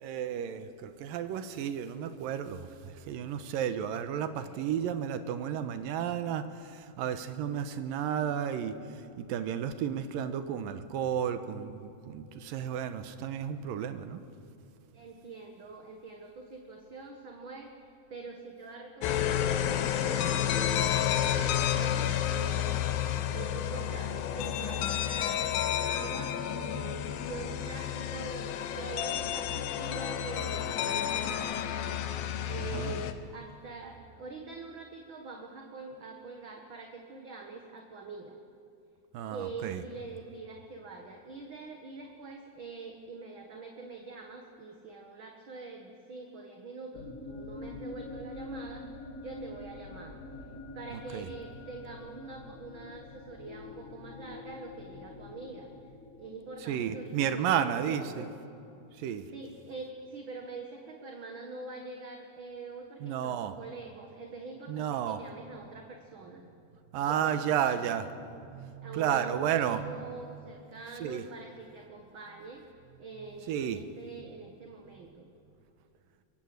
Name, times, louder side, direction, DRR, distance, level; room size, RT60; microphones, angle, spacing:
voice 1, 0.0-14.2 32.7-32.9 39.1-39.8 50.9-51.3 56.7-58.3 58.9-59.3 63.0-63.5 64.7-65.2 66.9-68.1 68.4-70.2 71.0-71.3 73.5-73.8, right 9 dB, 80° right, 10 dB, 2.6 m, -32 dB
voice 2, 4.1-4.6 14.9-17.7 18.1-22.9 23.3-31.7 32.4-38.3 39.3-48.8 49.2-50.2 50.7-55.7 56.2-58.3 58.9-59.0 59.3-66.4 67.1-68.0 68.8-72.6 73.0-75.3, right 3 dB, 45° right, 2 dB, 1.8 m, -44 dB
sound 1, 19.0-33.1, left 10 dB, 85° left, 2.9 m, -30 dB
musicalwinds new, 46.9-56.8, left 2 dB, 65° left, 0.8 m, -45 dB
23.5 x 22.0 x 7.9 m, 2.8 s
omnidirectional pair, 4.1 m